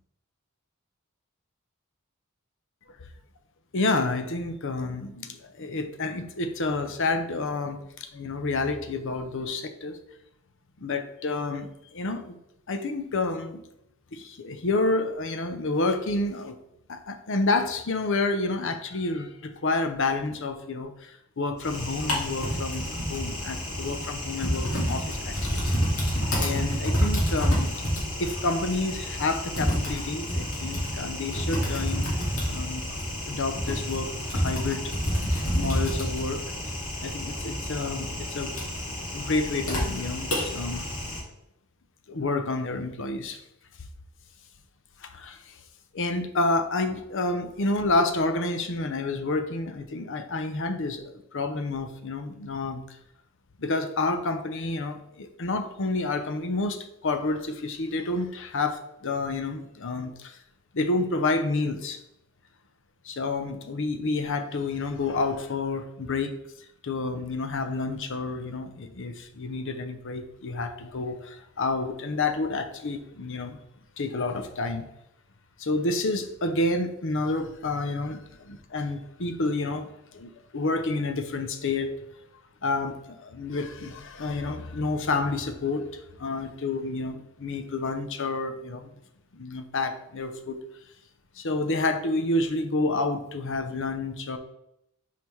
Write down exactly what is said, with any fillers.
Yeah, I think um, it and it, it's a sad um, you know reality about those sectors. But um, you know, I think um, he- here uh, you know working, uh, and that's you know where you know actually you require a balance of you know work from home and work from home and work from home and work from office actually. And I think um, if companies have the capability, I think uh, they should uh, you know, um, adopt this work hybrid models of work. I think it's it's a it's a great way to you know um, work on their employees. And uh, I, um, you know, last organization when I was working, I think I, I had this problem of you know um, because our company, you know, not only our company, most corporates, if you see, they don't have the you know um, they don't provide meals. So um, we we had to you know go out for breaks to um, you know have lunch, or you know i- if you needed any break you had to go out, and that would actually you know take a lot of time. So this is again another uh, you know and people you know working in a different state, um, with uh, you know no family support uh, to you know make lunch, or you know, you know pack their food. So they had to usually go out to have lunch, or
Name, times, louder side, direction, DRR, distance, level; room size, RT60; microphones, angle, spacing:
voice 1, 3.7-10.0 10.8-12.4 12.7-13.6 14.1-16.6 16.9-25.9 26.4-27.7 28.2-32.2 32.4-32.8 33.3-34.9 35.5-36.4 37.0-38.5 39.1-40.9 42.1-43.4 45.0-45.6 45.9-53.0 53.6-60.4 60.7-62.0 63.0-73.6 74.0-74.9 75.6-81.9 82.6-85.8 86.2-88.9 89.3-90.6 91.4-94.4, left 3 dB, 60° left, 8 dB, 0.7 m, -29 dB
Typing, 21.6-41.2, equal, 80° left, 2.4 m, -29 dB
5.6 x 4.6 x 4.6 m, 0.82 s
head